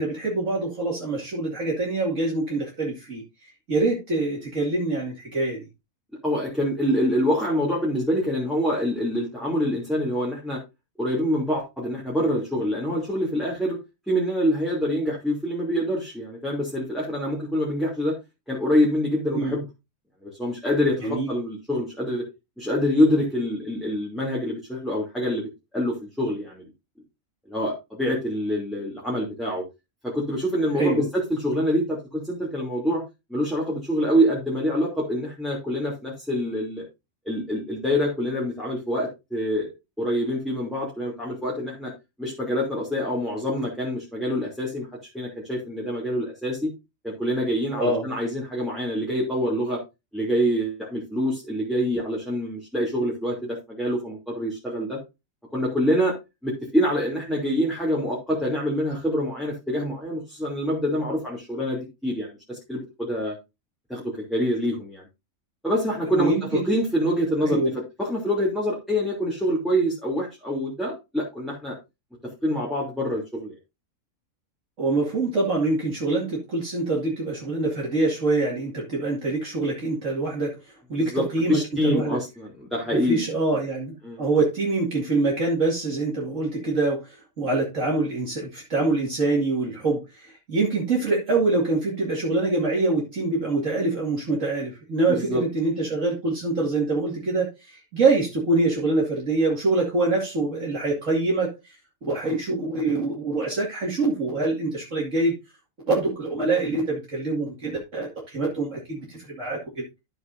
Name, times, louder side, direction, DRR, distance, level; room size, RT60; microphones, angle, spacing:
voice 1, 0.0-5.7 19.3-19.5 21.0-21.3 30.8-31.0 47.8-48.1 66.1-66.6 67.4-67.7 74.8-82.2 82.9-101.8 102.0-105.3 105.9-109.8, right 3 dB, 60° right, -3 dB, 2.8 m, -25 dB
voice 2, 6.2-10.6 11.0-13.8 14.1-18.1 18.5-19.6 20.2-22.2 22.6-26.6 27.5-29.6 30.0-33.0 33.3-36.8 37.2-39.7 40.0-41.9 42.2-44.9 45.1-46.7 47.0-49.8 50.1-55.0 55.5-56.1 56.4-63.4 63.9-65.0 65.6-67.6 68.0-71.8 72.4-73.5 81.0-83.2 84.0-84.2 95.1-95.4, equal, ahead, -4 dB, 2.9 m, -26 dB
13.5 x 6.8 x 2.7 m, 0.24 s
omnidirectional pair, 1.5 m